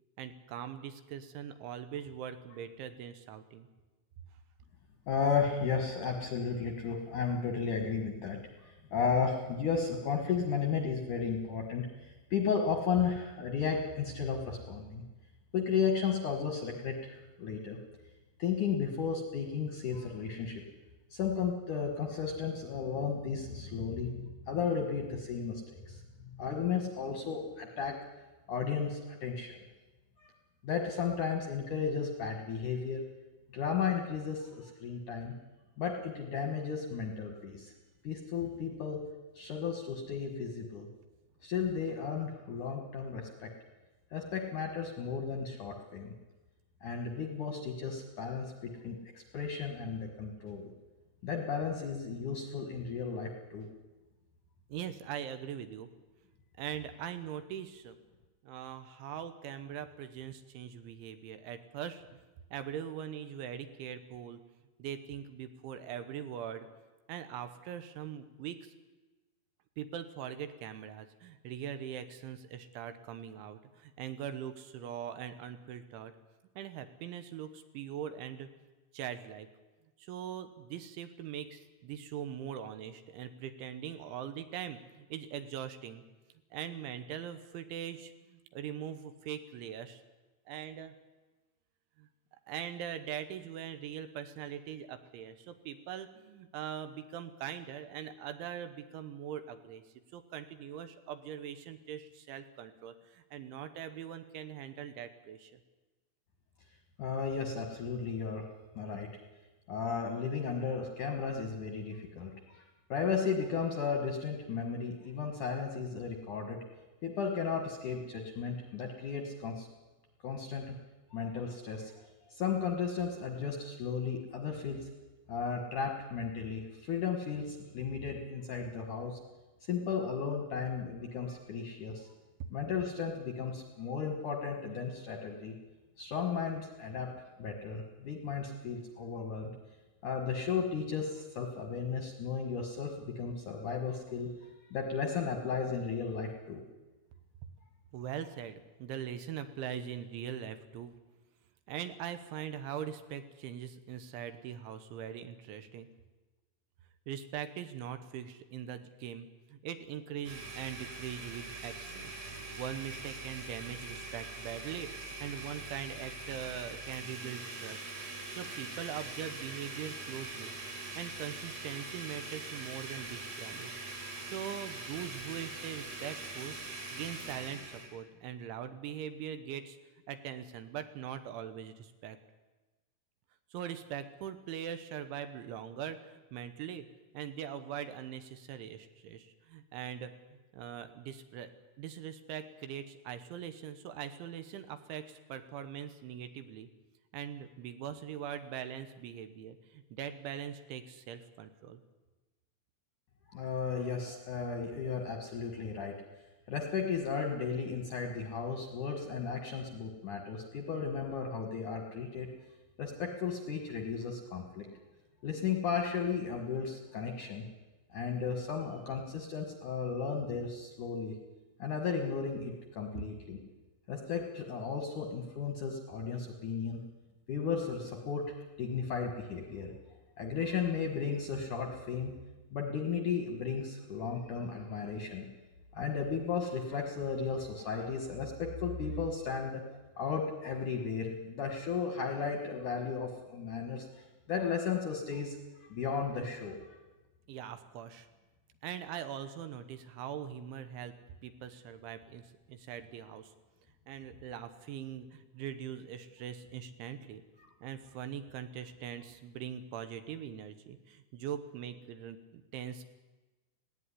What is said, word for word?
And calm discussion always work better than shouting. Uh, yes, absolutely true. I'm totally agree with that. Uh, yes, conflict management is very important. People often react instead of responding. Quick reactions causes regret later. Thinking before speaking saves a relationship. Some con- uh, contestants uh, learn this slowly, others repeat the same mistakes. Arguments also attack audience attention. That sometimes encourages bad behavior. Drama increases screen time, but it damages mental peace. Peaceful people struggles to stay visible. Still, they earn long-term respect. Respect matters more than short fame. And Big Boss teaches balance between expression and the control. That balance is useful in real life too. Yes, I agree with you. And I notice uh, how camera presence change behavior. At first, everyone is very careful. They think before every word. And after some weeks, people forget cameras. Real reactions start coming out. Anger looks raw and unfiltered. And happiness looks pure and childlike. So this shift makes the show more honest, and pretending all the time is exhausting. And mental footage remove fake layers, and uh, and uh, that is when real personalities appear. So people uh, become kinder and other become more aggressive. So continuous observation tests self control, and not everyone can handle that pressure. Uh, yes, absolutely, you're right. Uh, living under cameras is very difficult. Privacy becomes a distant memory, even silence is recorded. People cannot escape judgment that creates cons- constant mental stress. Some contestants adjust slowly, other feels uh, trapped mentally. Freedom feels limited inside the house. Simple alone time becomes precious. Mental strength becomes more important than strategy. Strong minds adapt better. Weak minds feels overwhelmed. Uh, the show teaches self-awareness. Knowing yourself becomes a survival skill. That lesson applies in real life too. Well said. The lesson applies in real life too. And I find how respect changes inside the house very interesting. Respect is not fixed in the game, it increases and decreases with actions. One mistake can damage respect badly, and one kind act uh, can rebuild trust. So people observe behavior closely, and consistency matters more than big promise. So those who stay respectful gain silent support, and loud behavior gets attention, but not always respect. So respectful players survive longer mentally, and they avoid unnecessary stress. And uh, dispre- disrespect creates isolation. So isolation affects performance negatively. And Big Boss reward balanced behavior. That balance takes self control. Uh, yes, uh, you are absolutely right. Respect is earned daily inside the house. Words and actions both matters. People remember how they are treated. Respectful speech reduces conflict. Listening partially uh, builds connection, and uh, some uh, consistents uh, learn there slowly, another ignoring it completely. Respect uh, also influences audience opinion. Viewers will support dignified behavior. Aggression may bring a short fame, but dignity brings long-term admiration. And uh, Big Boss reflects the real societies. Respectful people stand out everywhere. The show highlight value of manners. That lesson stays beyond the show. Yeah, of course. And I also notice how humor helps people survive ins- inside the house. And laughing reduce stress instantly. And funny contestants bring positive energy. Joke make r- tense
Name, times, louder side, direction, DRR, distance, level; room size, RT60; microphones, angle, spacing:
voice 1, 0.2-3.7 54.7-55.9 56.6-58.0 58.4-62.1 62.5-64.4 64.8-66.7 67.1-68.7 69.8-76.1 76.6-78.5 78.9-79.5 80.0-86.0 86.5-90.0 90.5-90.9 92.0-99.8 100.1-105.6 147.9-151.0 151.7-155.9 157.1-164.9 165.2-167.8 168.3-170.6 170.9-176.5 176.9-179.8 180.1-182.2 183.5-186.9 187.1-191.5 191.8-196.7 197.1-201.8 223.0-223.1 247.3-248.1 248.6-250.9 251.2-252.2 252.5-253.3 253.9-257.2 257.6-262.8, right 9 dB, 75° right, 10 dB, 3.4 m, -42 dB
voice 2, 5.1-15.0 15.5-17.8 18.4-20.6 21.1-26.0 26.4-27.9 28.5-29.6 30.6-33.0 33.5-35.3 35.8-37.7 38.0-39.0 39.4-40.9 41.4-43.5 44.1-46.1 46.8-50.7 51.2-53.7 107.0-108.5 108.8-109.1 109.7-112.6 112.9-116.6 117.0-119.7 120.2-120.7 121.1-121.9 122.4-124.9 125.3-129.2 129.7-132.1 132.5-135.5 136.0-137.1 137.4-139.5 140.0-144.3 144.7-146.6 203.3-206.0 206.5-212.3 212.8-214.7 215.2-217.5 217.9-221.2 221.6-223.4 223.9-226.8 227.3-228.3 228.6-229.7 230.2-232.1 232.5-235.3 235.7-239.6 240.0-245.4 245.7-246.6, left 6 dB, 60° left, 4 dB, 2.1 m, -34 dB
Domestic sounds home sounds, 160.2-177.9, right 3 dB, 55° right, 7.0 m, -43 dB
18.5 x 16.5 x 9.9 m, 1.2 s
omnidirectional pair, 5.6 m